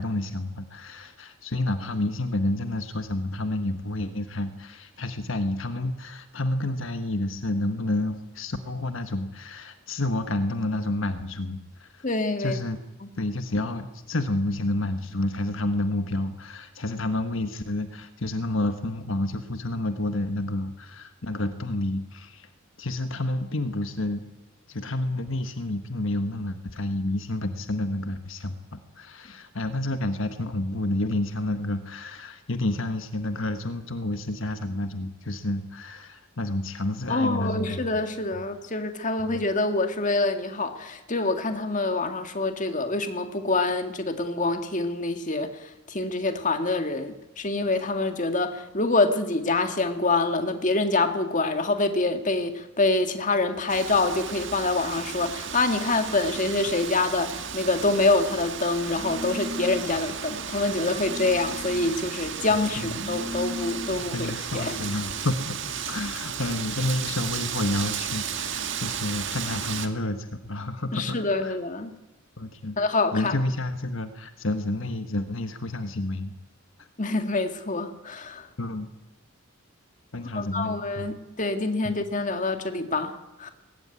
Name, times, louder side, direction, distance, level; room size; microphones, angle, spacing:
voice 1, 0.0-12.1 12.4-12.8 13.2-22.5 22.8-24.2 24.7-37.9 39.2-39.4 62.5-63.0 63.9-65.6 65.9-71.6 72.4-72.8 73.1-76.3 76.8-76.9 78.6-78.9 80.1-81.1 81.8-81.9, left 1 dB, 65° left, 1.4 m, -29 dB
voice 2, 12.0-12.6 13.0-13.1 37.1-64.8 70.9-71.9 72.8-73.3 77.0-78.5 80.3-83.5, left 3 dB, 35° left, 1.9 m, -26 dB
Wind, 53.7-69.9, right 7 dB, 55° right, 1.9 m, -34 dB
Telephone, 58.8-60.1 60.5-62.1 62.8-64.3, left 1 dB, 25° right, 2.8 m, -37 dB
21.0 x 16.0 x 9.8 m
head